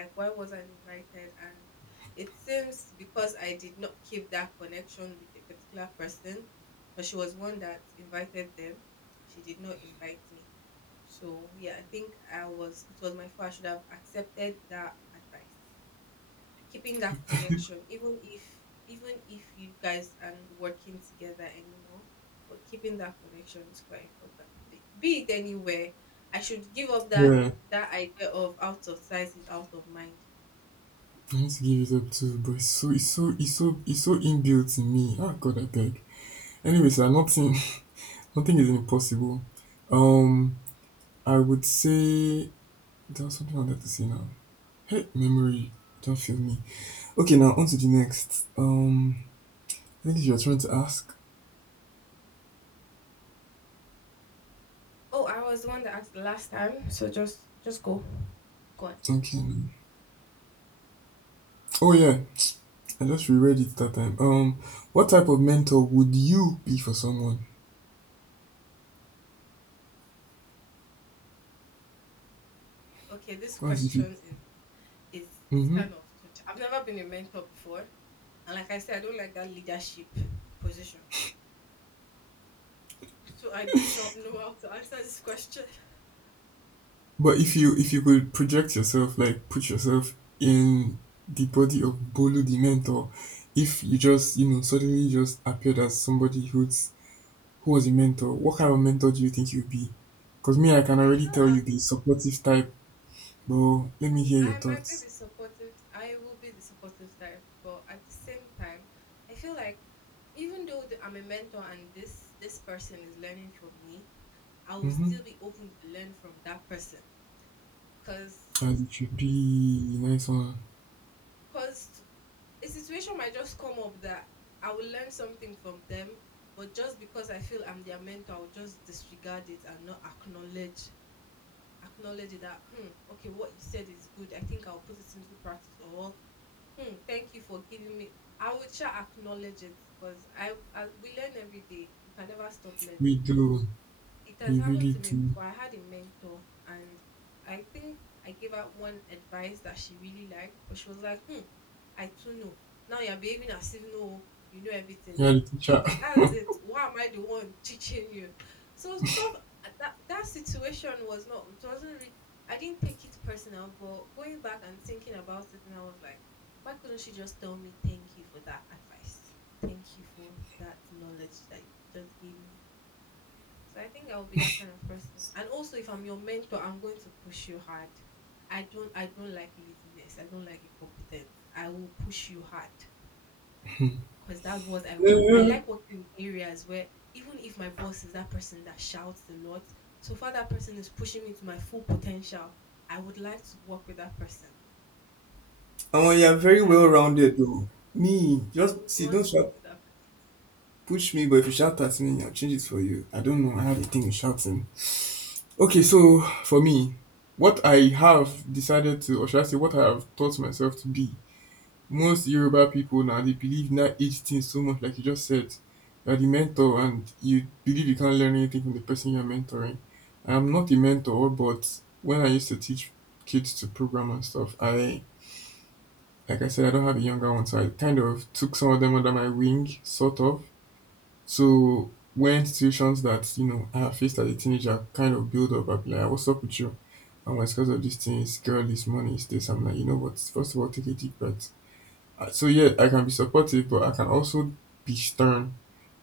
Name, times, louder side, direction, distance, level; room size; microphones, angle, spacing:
voice 1, 0.0-1.6 1.9-5.2 5.7-6.4 7.0-8.8 9.4-10.5 11.1-15.4 16.7-18.6 18.9-22.0 22.7-24.1 24.5-25.9 26.3-27.3 27.7-30.2 55.1-58.3 58.8-59.0 73.1-74.4 74.8-75.3 75.7-76.0 76.4-77.9 78.5-81.0 83.2-86.0 101.0-101.6 104.2-108.8 109.3-109.7 110.3-112.1 112.4-114.0 114.7-117.0 118.0-118.3 119.1-119.2 121.5-122.0 122.6-124.2 124.6-126.2 126.6-130.9 132.0-136.1 136.8-138.1 138.4-139.7 140.0-141.9 142.2-143.1 144.4-147.0 147.4-147.9 148.2-151.4 152.0-152.5 152.9-154.2 154.5-155.2 155.7-159.4 159.6-162.1 162.5-166.2 166.6-168.6 168.9-169.3 169.7-171.7 171.9-172.6 173.7-175.0 175.3-177.9 178.5-182.7 184.3-186.8 187.1-189.6 190.0-192.5 192.9-194.5 196.6-197.0 198.6-199.7, left 3 dB, 50° left, 1.1 m, -38 dB
voice 2, 17.3-17.6 27.2-27.5 31.3-39.5 39.9-40.6 41.3-42.5 43.1-44.3 44.9-45.7 46.0-49.2 49.7-51.0 59.1-59.7 61.7-62.6 63.0-67.4 73.6-74.0 75.5-75.9 81.1-81.3 83.7-84.1 87.2-90.1 90.4-91.0 91.3-96.9 97.6-99.9 100.4-102.7 103.1-105.0 114.8-115.2 118.6-120.6 143.0-143.7 144.5-145.3 155.2-156.3 159.0-159.2 174.4-174.6 175.2-175.3 183.7-184.0 185.0-185.6 195.9-197.6 197.9-199.5 200.9-207.0 207.4-211.2 211.9-215.5 216.1-219.8 220.2-221.8 222.0-222.9 223.3-225.6 226.3-230.5 231.3-231.9 232.2-236.8 237.3-241.3 242.2-244.5 244.9-245.6, right 3 dB, 35° right, 0.5 m, -23 dB
2.2 x 2.2 x 3.1 m
head